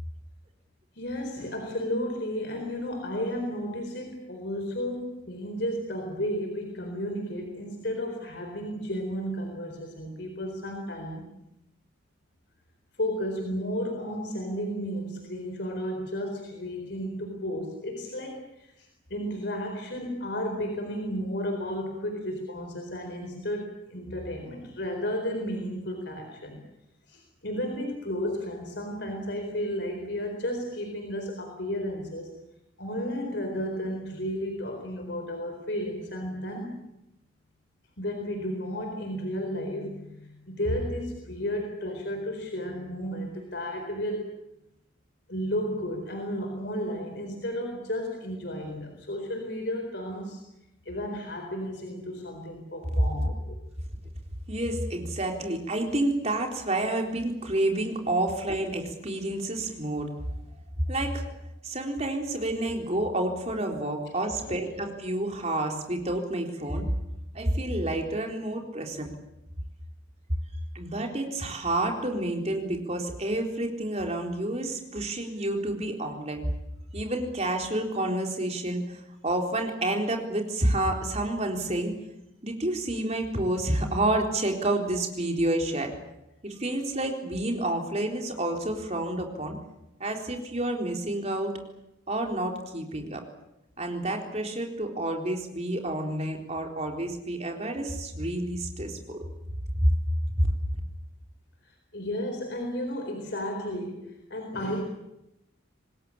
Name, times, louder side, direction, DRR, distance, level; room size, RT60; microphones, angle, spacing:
voice 1, 1.0-11.3 13.0-26.6 27.1-32.3 32.8-36.8 38.0-44.3 45.3-50.4 50.8-53.5 64.4-64.6 101.6-104.8, equal, 55° left, 3 dB, 4.3 m, -33 dB
voice 2, 52.9-53.3 54.5-60.1 60.9-61.3 61.6-66.9 67.3-69.1 70.7-76.5 76.9-81.9 82.4-85.9 86.4-89.6 90.0-91.5 92.1-93.2 93.8-99.2 99.7-99.9 100.4-100.5, right 1 dB, 35° right, 2 dB, 4.0 m, -29 dB
26.5 x 20.0 x 8.7 m, 0.88 s
head